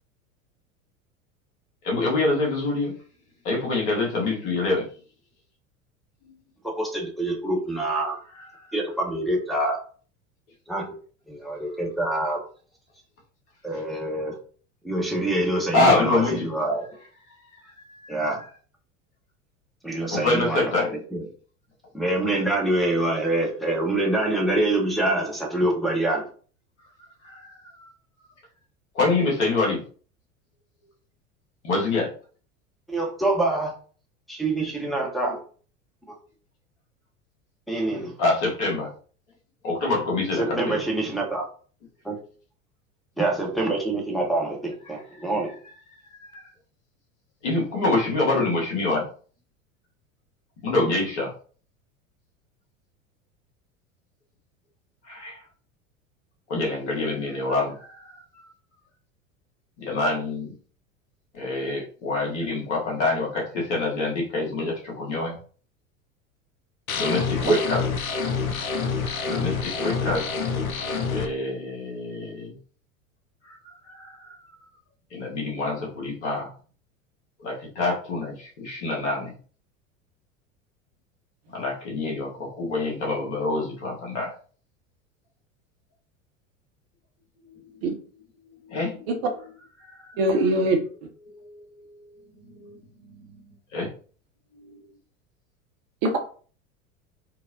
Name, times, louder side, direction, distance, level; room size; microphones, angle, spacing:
voice 1, 1.8-2.9 3.4-4.9 8.5-8.6 15.7-16.5 17.3-18.2 20.1-20.9 27.2-27.9 28.9-29.8 31.6-32.1 38.2-38.9 39.6-40.8 44.9-45.3 46.0-46.5 47.4-49.0 50.6-51.3 55.0-55.4 56.5-58.4 59.8-60.5 61.3-65.3 66.9-67.8 69.3-70.2 71.1-72.6 73.4-74.4 75.1-76.5 77.4-79.3 81.5-84.3 87.4-88.0 88.5-89.2 89.8-90.2 91.3-91.6 92.3-93.9 94.5-94.8, left 2 dB, 55° left, 1.5 m, -26 dB
voice 2, 6.6-8.2 8.7-9.8 10.7-10.9 11.3-12.4 13.6-14.4 14.8-16.9 18.1-18.4 19.8-21.2 21.9-26.2 32.9-33.7 34.3-35.4 37.7-38.2 40.4-41.4 42.0-42.2 43.2-45.6, right 2 dB, ahead, 0.7 m, -25 dB
sound 1, 66.9-71.3, left 5 dB, 80° left, 0.6 m, -27 dB
voice 3, 90.2-90.8 96.0-96.2, right 2 dB, 45° right, 0.7 m, -21 dB
4.4 x 2.0 x 2.5 m
figure-of-eight pair, 80°, 41 cm